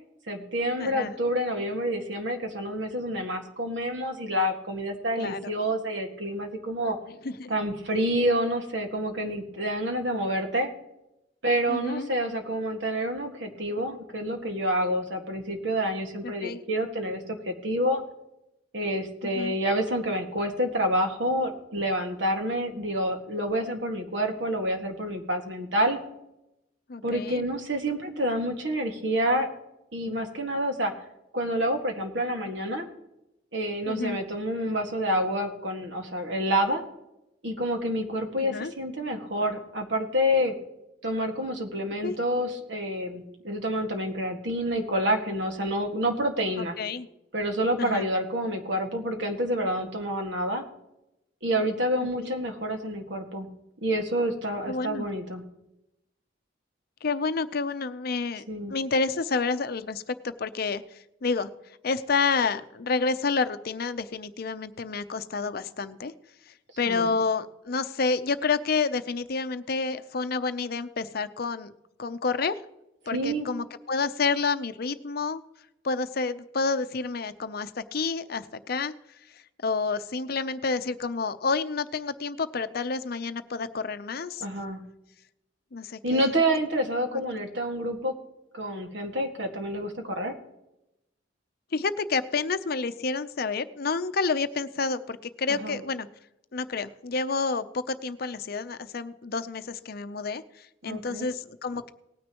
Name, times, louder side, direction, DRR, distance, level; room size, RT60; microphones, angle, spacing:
voice 1, 0.3-7.0 7.5-10.7 11.4-18.0 18.7-26.0 27.0-29.5 29.9-30.9 31.3-32.9 33.5-36.8 37.4-40.5 41.0-46.8 47.3-50.6 51.4-53.5 53.8-55.4 58.5-58.7 66.9-67.1 73.1-73.5 84.4-84.8 86.0-88.1 88.5-90.3 95.5-95.8 100.8-101.3, equal, 70° right, 4 dB, 1.9 m, -28 dB
voice 2, 0.8-1.1 5.2-5.5 7.2-7.6 11.7-12.1 16.2-16.6 19.2-19.5 26.9-27.4 33.9-34.2 38.4-38.7 42.0-42.2 46.6-47.1 47.8-48.1 52.0-52.3 54.7-55.1 57.0-61.5 61.8-66.1 66.5-71.7 72.0-72.6 73.1-75.4 75.8-78.9 79.3-84.4 85.7-86.3 87.1-87.2 91.7-96.1 96.5-101.9, left 4 dB, 55° left, 11 dB, 0.6 m, -29 dB
19.0 x 9.6 x 3.0 m, 0.87 s
head